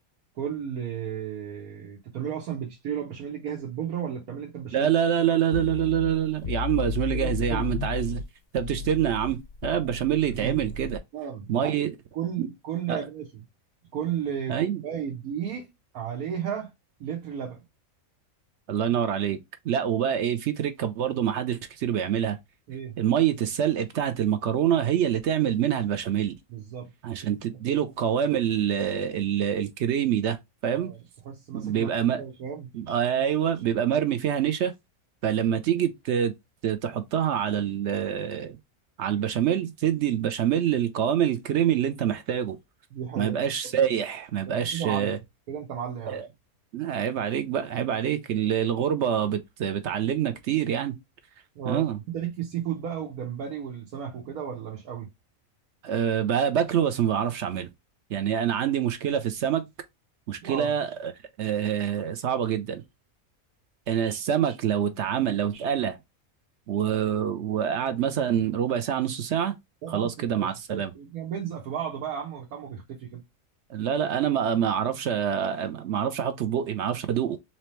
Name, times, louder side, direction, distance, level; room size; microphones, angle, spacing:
voice 1, 0.4-4.9 7.1-7.7 10.4-10.6 11.1-11.9 12.1-13.4 13.9-15.7 15.9-16.7 17.0-17.6 22.7-23.0 26.5-26.9 27.2-27.8 30.7-31.9 32.2-32.7 42.9-43.5 44.5-45.2 45.5-46.2 51.5-51.8 52.1-55.1 60.4-60.7 69.8-73.2, right 8 dB, 85° right, 1.4 m, -34 dB
voice 2, 4.7-8.2 8.5-11.0 11.5-11.9 12.4-12.5 12.9-13.0 14.5-14.8 18.7-19.4 19.6-22.4 23.0-26.4 27.0-30.4 30.6-30.9 31.5-32.2 32.7-34.7 35.2-36.3 36.6-38.6 39.0-42.6 43.2-45.2 46.1-46.2 46.7-51.0 51.7-52.0 55.8-57.7 58.1-59.6 60.3-61.1 61.4-62.8 63.9-66.0 66.7-69.6 69.9-70.9 73.7-77.4, right 9 dB, 65° right, 0.8 m, -26 dB
sound 1, 5.5-8.2 8.6-11.0, left 7 dB, 65° left, 0.6 m, -34 dB
4.2 x 2.9 x 3.1 m
omnidirectional pair, 1.5 m